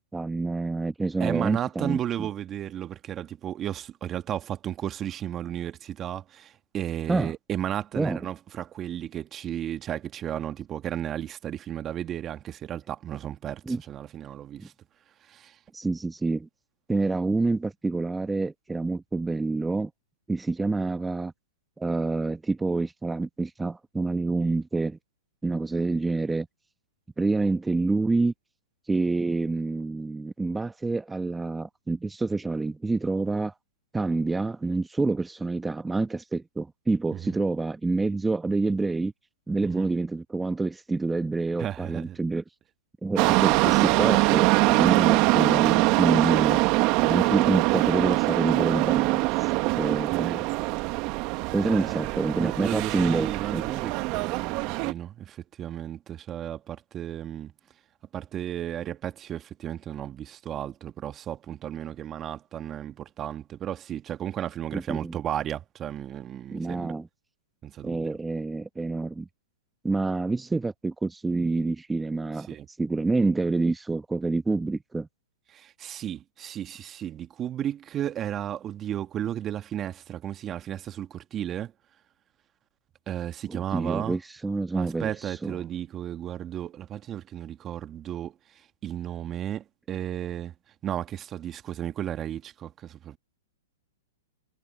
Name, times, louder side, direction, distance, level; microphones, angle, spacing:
voice 1, 0.1-2.3 7.1-7.3 8.0-8.2 13.7-13.8 14.6-14.7 15.7-16.5 16.9-19.9 20.3-21.3 21.8-25.0 25.4-26.5 27.2-28.3 28.9-33.5 33.9-39.1 39.5-42.4 43.0-46.6 47.0-49.5 49.8-50.4 51.5-53.6 64.7-65.1 66.5-67.1 67.8-69.3 69.8-72.5 72.8-75.1 83.5-85.6, right 3 dB, 10° right, 1.2 m, -27 dB
voice 2, 1.2-14.7 15.3-15.6 37.1-37.4 39.7-39.9 41.6-42.2 50.1-50.5 51.6-57.5 58.1-67.0 67.6-68.2 72.5-72.7 75.5-81.7 83.1-84.2 84.7-88.3 88.8-90.5 90.8-93.2, right 10 dB, 25° right, 1.7 m, -34 dB
sound 1, 43.2-54.9, right 24 dB, 40° right, 1.5 m, -23 dB
hypercardioid pair, 120°, 0 cm